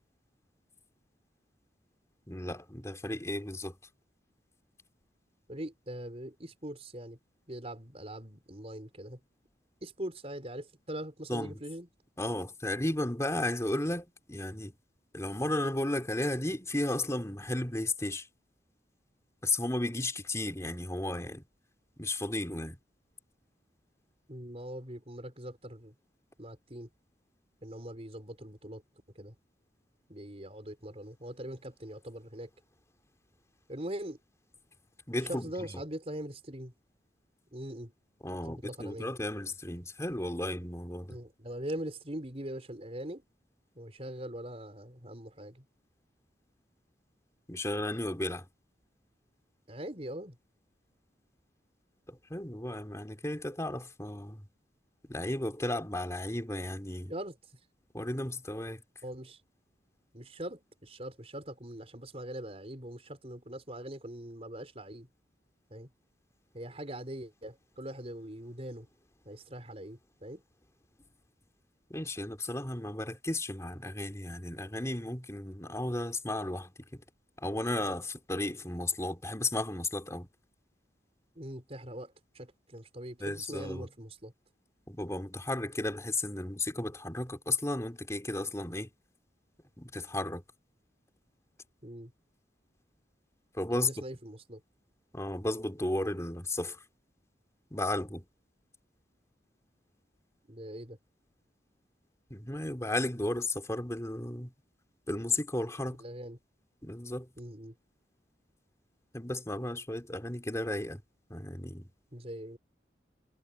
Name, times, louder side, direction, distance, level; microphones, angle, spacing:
voice 1, 2.3-3.7 11.3-11.6 12.2-14.8 15.1-18.3 19.4-21.4 22.0-22.8 35.1-35.5 38.2-41.2 47.5-48.5 52.1-54.4 55.1-57.1 57.9-58.8 71.9-77.0 77.4-80.3 83.2-83.9 84.9-88.9 89.8-90.4 93.5-93.9 95.1-96.8 97.7-98.2 102.3-104.5 105.1-106.0 106.8-107.3 109.1-111.0 111.3-111.9, left 1 dB, 15° left, 3.3 m, -34 dB
voice 2, 5.5-7.2 7.5-9.2 9.8-11.9 24.3-26.0 26.4-26.9 27.6-28.8 29.2-29.4 30.1-32.5 33.7-34.2 35.3-36.7 37.5-37.9 38.4-39.1 41.1-43.2 43.8-45.7 49.7-50.4 57.1-57.6 59.0-59.4 60.1-65.1 65.7-65.9 66.5-68.9 69.3-70.4 81.4-84.3 91.8-92.1 93.7-94.6 100.5-101.0 106.0-106.4 107.4-107.8 112.1-112.6, right 1 dB, 35° right, 5.1 m, -42 dB
head